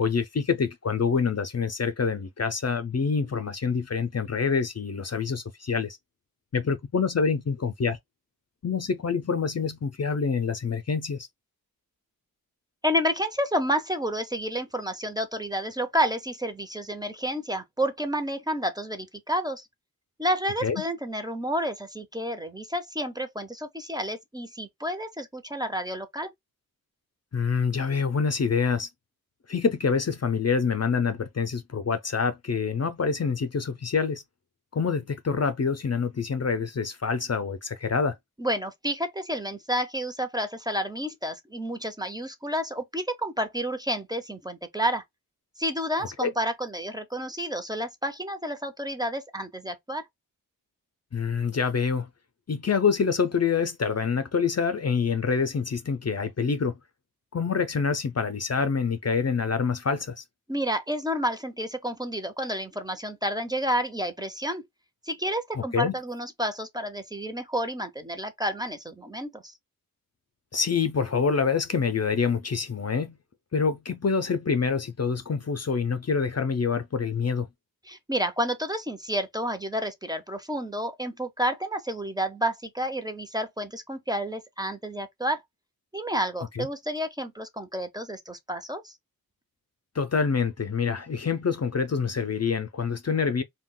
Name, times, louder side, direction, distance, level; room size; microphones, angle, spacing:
voice 1, 0.0-6.0 6.5-8.0 8.6-11.3 20.6-20.8 27.3-28.9 29.5-34.2 34.7-38.2 46.2-46.3 51.1-52.1 52.5-56.8 57.3-60.2 65.5-65.9 70.5-73.2 73.5-77.5 86.5-86.7 90.0-93.4, left 5 dB, 45° left, 0.5 m, -26 dB
voice 2, 12.8-19.6 20.2-26.3 38.4-45.0 45.6-50.1 60.5-64.6 65.0-69.5 77.9-85.4 85.9-88.9, equal, 10° right, 0.7 m, -30 dB
2.3 x 2.2 x 3.7 m
cardioid pair, 45°, 36 cm